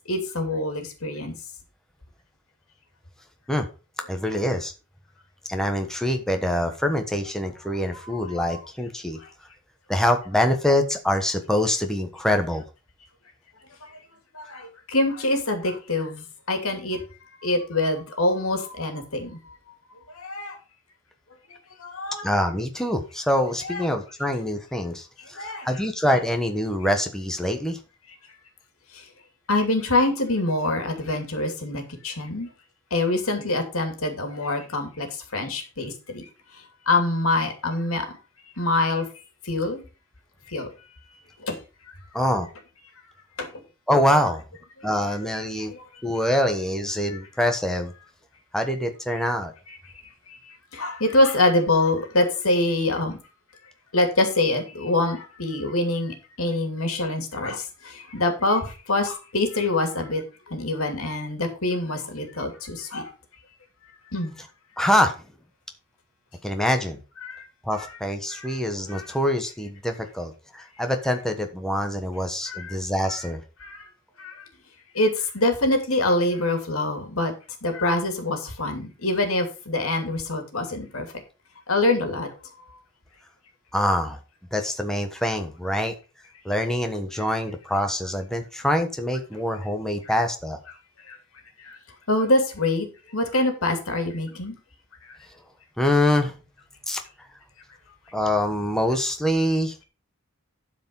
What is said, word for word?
It's a whole experience. Hmm, it really is. And I'm intrigued by the fermentation in Korean food like kimchi. The health benefits are supposed to be incredible. Kimchi is addictive. I can eat it with almost anything. Ah, me too. So, speaking of trying new things, have you tried any new recipes lately? I've been trying to be more adventurous in the kitchen. I recently attempted a more complex French pastry. Um, my a mi- mile fuel fuel. Oh, oh wow. Uh, Melly Puelli is impressive. How did it turn out? It was edible. Let's say um, let's just say it won't be winning any Michelin stars. The puff was pastry was a bit uneven and the cream was a little too sweet. Ha! I can imagine. Puff pastry is notoriously difficult. I've attempted it once and it was a disaster. It's definitely a labor of love, but the process was fun, even if the end result wasn't perfect. I learned a lot. Ah, that's the main thing, right? Learning and enjoying the process. I've been trying to make more homemade pasta. Oh, that's great. What kind of pasta are you making? Mm, um, mostly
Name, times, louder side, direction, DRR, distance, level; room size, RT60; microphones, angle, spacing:
voice 1, 0.1-1.3 8.4-8.5 9.2-9.3 13.8-13.9 14.3-17.0 17.4-19.4 20.1-20.6 21.8-22.3 23.6-23.8 25.4-25.7 28.9-29.0 29.5-32.5 32.9-35.1 35.3-36.3 36.9-38.1 38.6-39.1 39.4-39.8 40.5-40.7 41.4-41.6 43.4-43.5 45.7-45.8 47.1-47.2 49.7-49.8 50.7-53.2 53.9-60.2 60.5-63.1 64.1-64.3 67.2-67.4 68.3-68.6 68.9-69.1 72.5-72.7 73.6-73.9 74.2-74.5 74.9-77.3 77.6-81.1 81.7-82.3 91.1-91.2 91.6-91.7 92.1-92.9 93.1-94.5, left 2 dB, 80° left, 5 dB, 2.7 m, -25 dB
voice 2, 4.1-4.7 5.5-9.2 9.9-12.6 22.2-27.8 42.1-42.5 43.9-44.4 44.8-45.7 46.0-47.9 48.5-49.5 64.8-65.2 66.4-67.0 67.6-73.4 83.7-84.2 84.5-85.9 86.4-90.6 95.8-96.3 96.9-97.0 98.1-99.7, left 1 dB, ahead, 4 dB, 1.2 m, -24 dB
11.5 x 5.0 x 5.4 m, 0.32 s
head